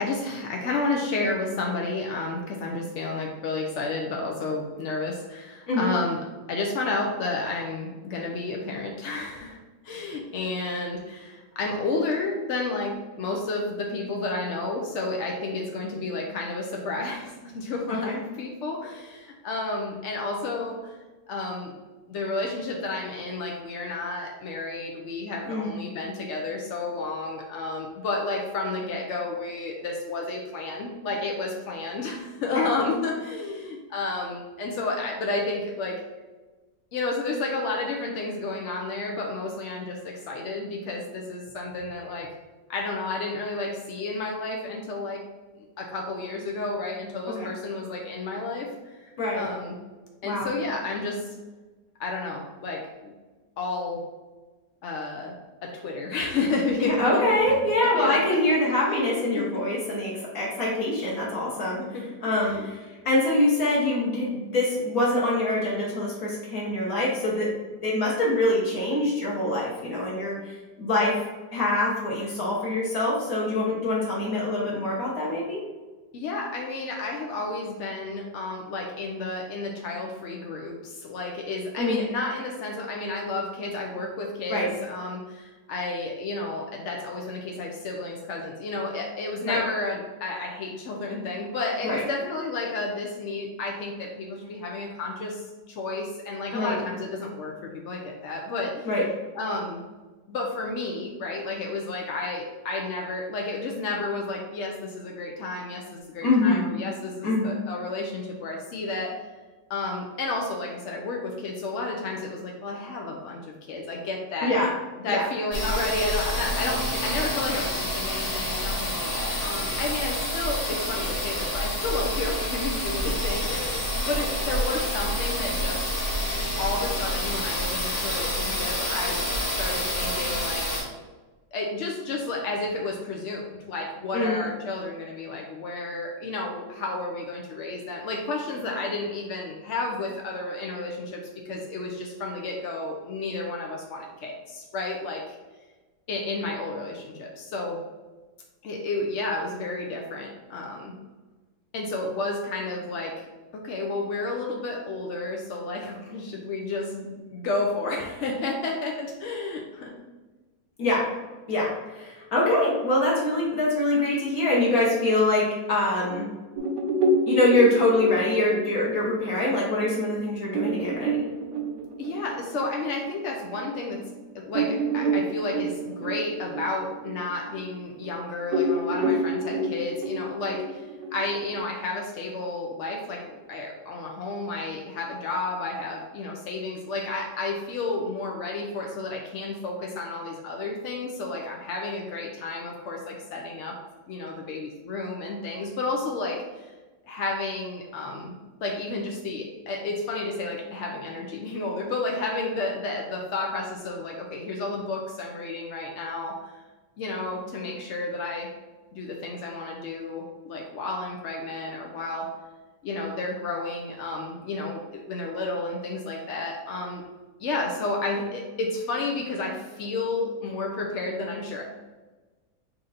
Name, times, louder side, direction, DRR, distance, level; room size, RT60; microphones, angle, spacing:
voice 1, 0.0-6.2 6.5-9.6 9.8-21.0 21.3-21.7 22.1-36.0 36.9-42.3 42.7-45.2 45.8-49.8 50.2-51.3 52.0-53.1 53.6-54.0 54.8-55.3 55.6-58.4 58.6-59.6 61.8-62.7 76.1-98.9 99.3-99.8 100.3-109.1 109.7-113.4 113.7-114.5 115.0-125.9 126.6-130.6 131.5-145.4 146.1-147.8 148.6-150.9 151.7-153.2 153.5-160.0 172.0-174.0 174.3-193.8 194.1-196.7 197.0-206.6 207.0-208.5 208.9-212.3 212.8-217.0 217.4-221.6, left 3 dB, 80° left, 0 dB, 0.6 m, -31 dB
voice 2, 56.8-61.8 62.2-62.8 63.0-67.5 67.8-71.2 71.5-75.6 81.8-82.0 84.5-84.7 89.4-89.6 91.8-92.0 96.5-96.8 98.9-99.0 106.2-106.7 107.2-107.6 114.4-114.7 115.0-115.2 134.1-134.5 160.8-161.1 161.5-166.3 167.3-171.2, left 2 dB, 60° left, -5 dB, 1.3 m, -24 dB
sound 1, 115.5-130.8, left 1 dB, 35° left, 1.3 m, -28 dB
sound 2, 166.6-173.6 174.0-174.1 174.5-178.1 178.5-181.6, right 1 dB, 80° right, 1.2 m, -28 dB
4.3 x 2.5 x 4.0 m, 1.2 s
omnidirectional pair, 1.8 m